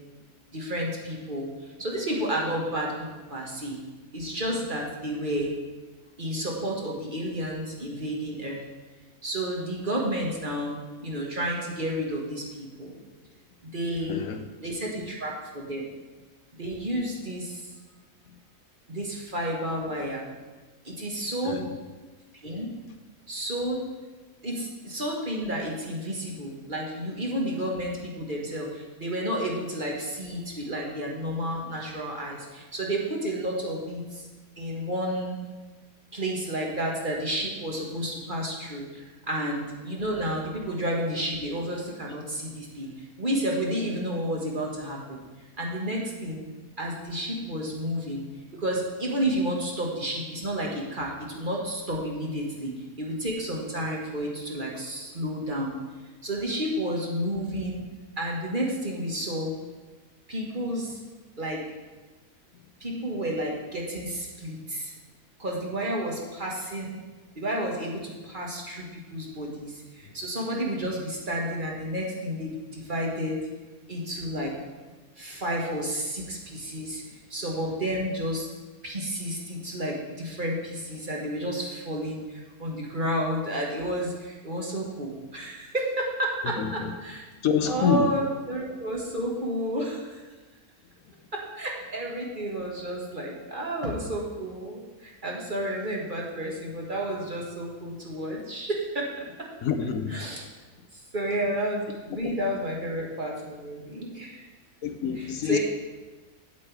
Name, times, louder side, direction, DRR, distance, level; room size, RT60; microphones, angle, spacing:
voice 1, 0.5-2.9 3.3-3.8 4.1-5.5 6.2-8.6 9.2-12.9 13.6-14.2 14.6-15.9 16.5-17.6 18.9-20.3 20.8-21.6 22.4-22.7 23.3-23.8 24.4-34.3 34.6-35.4 36.1-42.9 43.2-45.2 45.6-48.2 48.5-52.7 53.0-55.7 56.2-57.8 58.2-59.5 60.3-61.0 61.4-61.6 62.8-64.9 65.4-67.0 67.3-73.4 73.9-74.5 75.2-77.0 77.3-78.5 78.8-87.2 87.6-90.2 91.3-99.2 100.1-100.4 101.1-104.5 105.1-105.6, equal, 35° right, -2 dB, 1.6 m, -31 dB
voice 2, 14.1-14.4 21.4-21.6 86.6-86.7 87.4-88.1 99.6-100.2 104.8-105.6, left 7 dB, 75° left, 7 dB, 1.1 m, -26 dB
8.6 x 8.1 x 4.7 m, 1.2 s
omnidirectional pair, 1.5 m